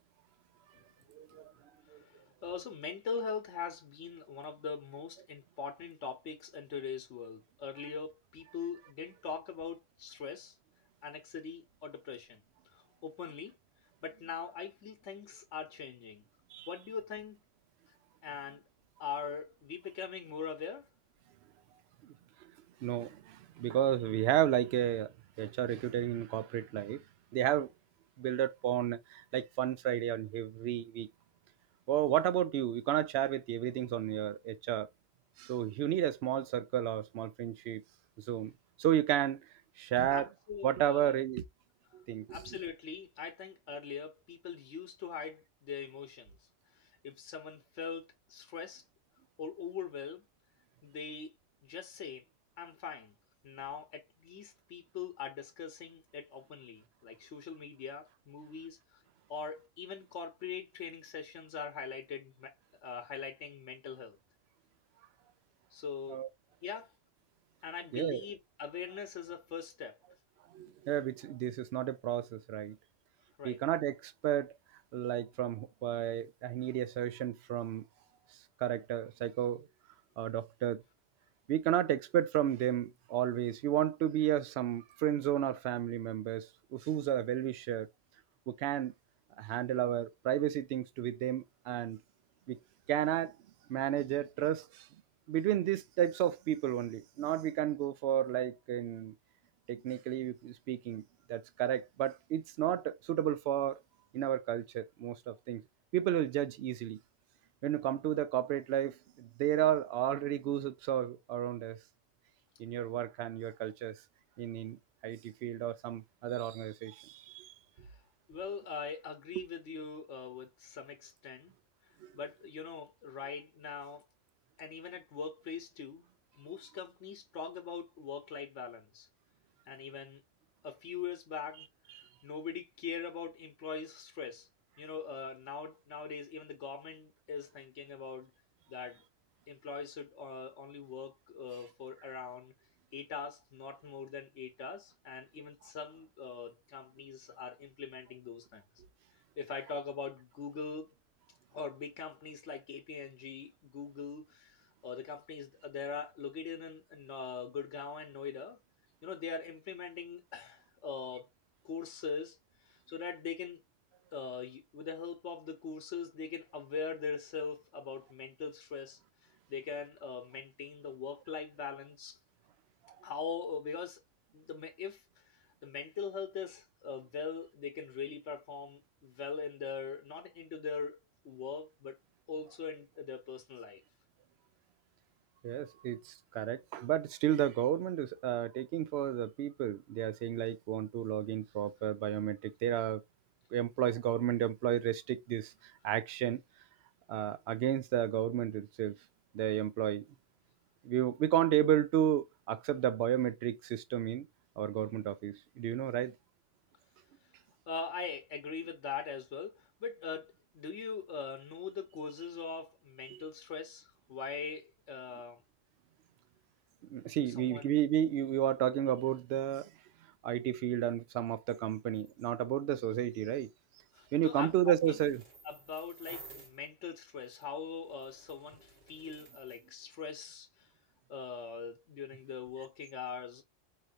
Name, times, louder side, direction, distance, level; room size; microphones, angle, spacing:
voice 1, 1.1-1.5 1.9-2.0 16.5-16.7 22.8-25.1 25.4-27.0 27.3-27.7 28.2-31.1 31.9-34.9 35.4-37.8 38.3-38.5 38.8-39.4 39.8-40.3 40.6-41.4 42.1-42.3 66.1-66.3 67.9-68.2 70.5-72.8 73.4-74.5 74.9-77.8 78.6-79.7 80.2-80.8 81.5-87.9 88.5-88.9 89.4-92.0 92.5-92.6 92.9-93.4 93.7-94.9 95.3-99.1 99.7-101.0 101.3-103.8 104.1-105.6 105.9-107.0 107.6-111.8 112.6-114.0 114.4-117.5 119.3-119.4 122.0-122.1 185.4-193.0 193.5-196.4 197.1-199.0 199.3-200.0 200.8-204.3 204.6-206.2 213.1-213.2 216.9-219.7 220.2-223.5 224.1-225.2, right 11 dB, 65° right, 0.7 m, -32 dB
voice 2, 1.9-10.6 11.0-12.4 12.7-13.5 14.0-16.2 16.7-17.4 18.2-18.6 19.0-20.9 40.1-41.2 42.3-46.4 46.8-48.8 49.4-50.2 50.8-51.3 51.6-52.2 52.6-53.1 53.4-59.0 59.3-62.5 62.8-64.2 65.7-66.2 66.6-66.9 67.6-70.0 73.4-73.6 118.3-121.5 122.1-124.0 124.6-126.0 126.3-129.1 129.7-130.2 130.6-131.7 132.2-134.5 134.8-138.3 138.7-139.0 139.5-142.5 142.9-148.6 149.4-150.9 151.5-158.6 159.0-161.3 161.6-162.4 162.7-163.6 164.1-169.0 169.5-172.2 173.0-174.0 174.3-181.0 181.2-182.0 182.3-183.8 206.0-206.1 207.7-215.4 217.2-217.7 223.9-225.1 225.4-230.7 231.1-233.4, left 6 dB, 75° left, 1.1 m, -42 dB
Chain Drag Floor, 221.9-222.1 223.8-226.7 227.2-229.7, right 3 dB, 45° right, 1.1 m, -55 dB
4.8 x 2.8 x 2.4 m
omnidirectional pair, 1.2 m